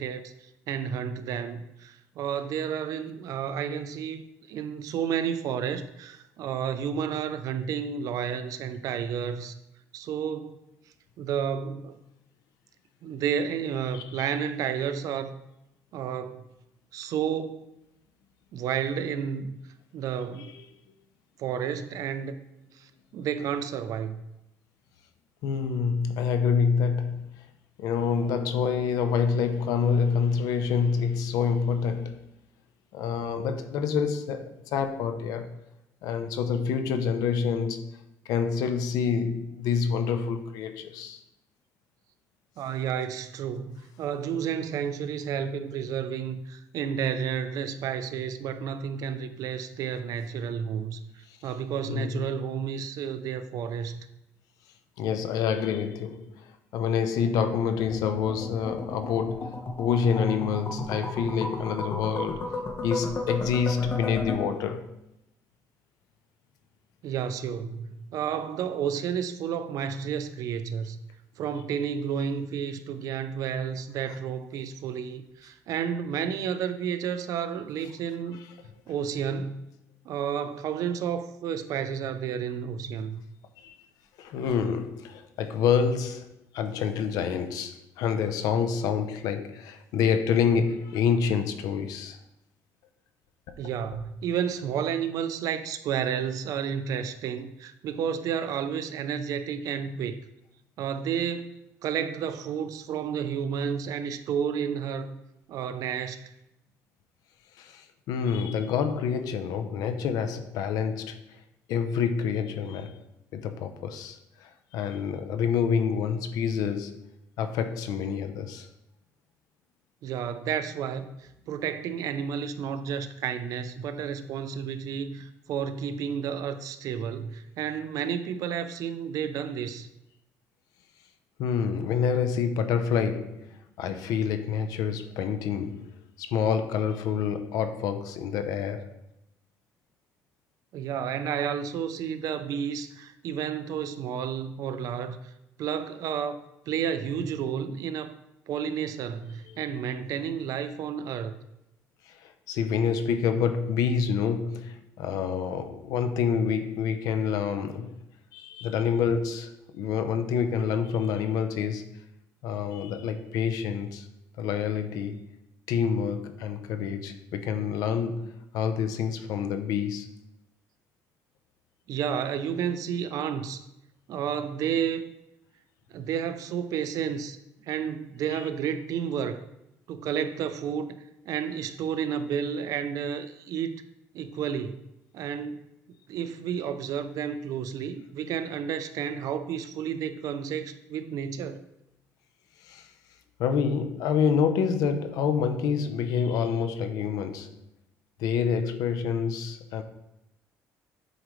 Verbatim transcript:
cats and hunt them. Uh, there are in uh, I can see in so many forests, uh, human are hunting lions and tigers. So the they uh, lion and tigers are uh, so wild in the forest and they can't survive. Hmm, I agree with that. You know, that's why the wildlife con- conservation is so important. Uh, that that is very sa- sad part here, and so the future generations can still see these wonderful creatures. Uh, yeah, it's true. Uh, zoos and sanctuaries help in preserving endangered species, but nothing can replace their natural homes uh, because natural home is uh, their forest. Yes, I agree with you. Uh, When I see documentaries about, uh, about ocean animals, I feel like another world is exists beneath the water. Yeah, sure. Uh, the ocean is full of mysterious creatures, from tiny glowing fish to giant whales that roam peacefully, and many other creatures are lives in ocean. Uh, thousands of uh, species are there in ocean. Hmm. Like worlds are gentle giants, and their songs sound like they are telling ancient stories. Yeah, even small animals like squirrels are interesting because they are always energetic and quick. Uh, they collect the foods from the humans and store in her uh, nest. Hmm. The God creature, no? Nature has balanced every creature, man, with a purpose, and removing one species affects many others. Yeah, that's why protecting animal is not just kindness but a responsibility for keeping the earth stable. And many people have seen they done this. Hmm. Whenever I see butterfly, I feel like nature is painting small, colorful artworks in the air. Yeah, and I also see the bees, even though small or large, plug uh, play a huge role in a pollination and maintaining life on Earth. See, when you speak about bees, you know, uh, one thing we we can learn that animals. One thing we can learn from the animals is uh, that like patience, the loyalty, teamwork, and courage. We can learn all these things from the bees. Yeah, uh, you can see ants. Uh, they they have so patience and they have a great teamwork to collect the food and store in a bill and uh, eat equally. And if we observe them closely, we can understand how peacefully they coexist with nature. Ravi, have you noticed that how monkeys behave almost like humans? Their expressions and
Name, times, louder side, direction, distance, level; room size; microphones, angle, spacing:
voice 1, 0.0-9.6 9.9-10.6 11.2-12.0 13.0-15.4 15.9-16.4 16.9-17.8 18.5-19.6 19.9-20.5 21.4-22.3 22.7-24.2 42.6-54.1 67.0-71.0 71.4-78.4 78.9-79.7 80.0-83.2 93.6-100.2 100.8-105.2 105.5-106.3 120.0-129.9 140.7-145.3 145.6-148.1 148.5-151.4 171.9-173.6 174.1-175.1 175.9-177.4 177.6-179.4 179.9-181.0 181.3-183.8 184.1-184.8 185.1-185.6 186.1-191.6, right 8 dB, 70° right, 0.6 m, -31 dB
voice 2, 13.9-14.3 20.4-20.6 25.4-27.3 27.8-32.2 32.9-35.5 36.0-37.9 38.3-41.2 51.9-52.2 55.0-62.5 62.8-64.9 83.6-83.8 84.2-92.2 107.6-111.2 111.7-113.0 113.3-117.1 117.4-118.7 131.4-135.9 136.2-138.9 152.1-157.9 158.3-161.9 162.4-164.1 164.4-165.3 165.7-170.1 192.6-192.9 193.4-197.6 198.2-199.8, left 6 dB, 85° left, 0.7 m, -27 dB
sound 1, 57.8-64.3, left 2 dB, 35° left, 1.1 m, -34 dB
7.9 x 5.0 x 3.1 m
cardioid pair, 115°, 6 cm